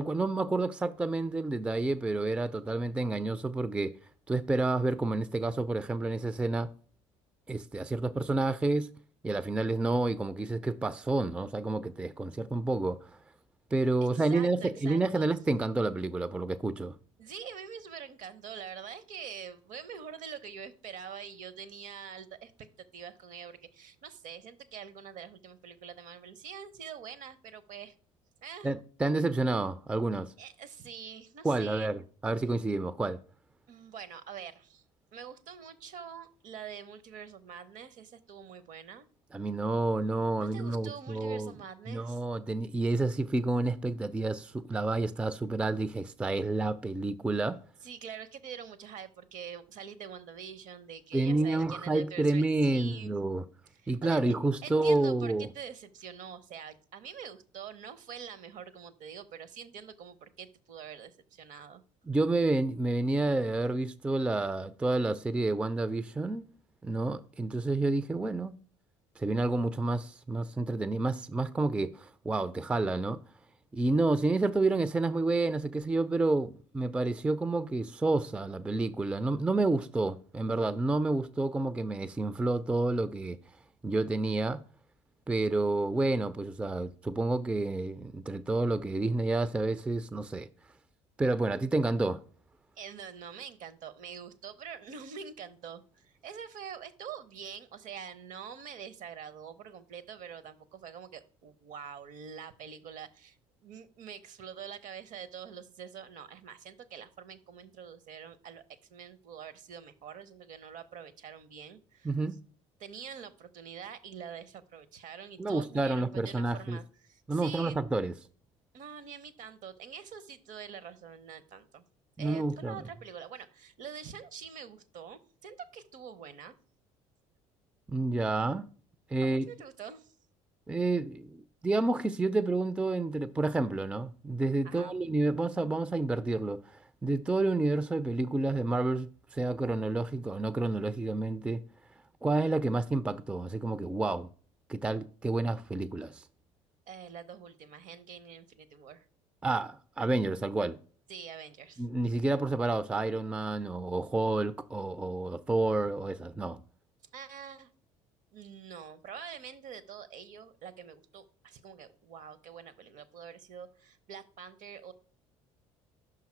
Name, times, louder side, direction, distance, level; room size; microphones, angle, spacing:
voice 1, 0.0-3.9 4.3-6.7 7.5-8.9 9.2-13.0 13.7-16.9 28.6-30.3 31.4-33.2 39.3-41.5 41.9-47.6 51.1-53.4 53.9-55.5 62.1-66.4 66.8-68.6 69.2-73.2 73.7-83.4 83.8-84.6 85.3-90.5 91.2-92.2 112.0-112.4 115.4-116.8 117.3-118.1 122.2-122.8 127.9-128.7 129.1-129.5 130.7-141.6 142.2-144.3 144.7-146.2 149.4-150.8 151.8-156.6, right 2 dB, 5° right, 0.3 m, -29 dB
voice 2, 14.1-15.3 17.2-22.7 22.9-27.9 28.4-28.7 30.4-32.0 33.7-34.8 35.1-39.1 40.4-42.2 47.8-53.1 53.8-54.4 54.6-61.8 92.8-103.4 103.6-108.6 108.9-112.1 112.8-117.7 118.7-121.8 122.2-126.5 129.2-130.1 134.6-134.9 146.9-149.0 151.1-151.9 157.1-157.7 158.3-164.9, right 7 dB, 50° right, 0.7 m, -45 dB
5.7 x 4.9 x 4.3 m
hypercardioid pair, 60°, 16 cm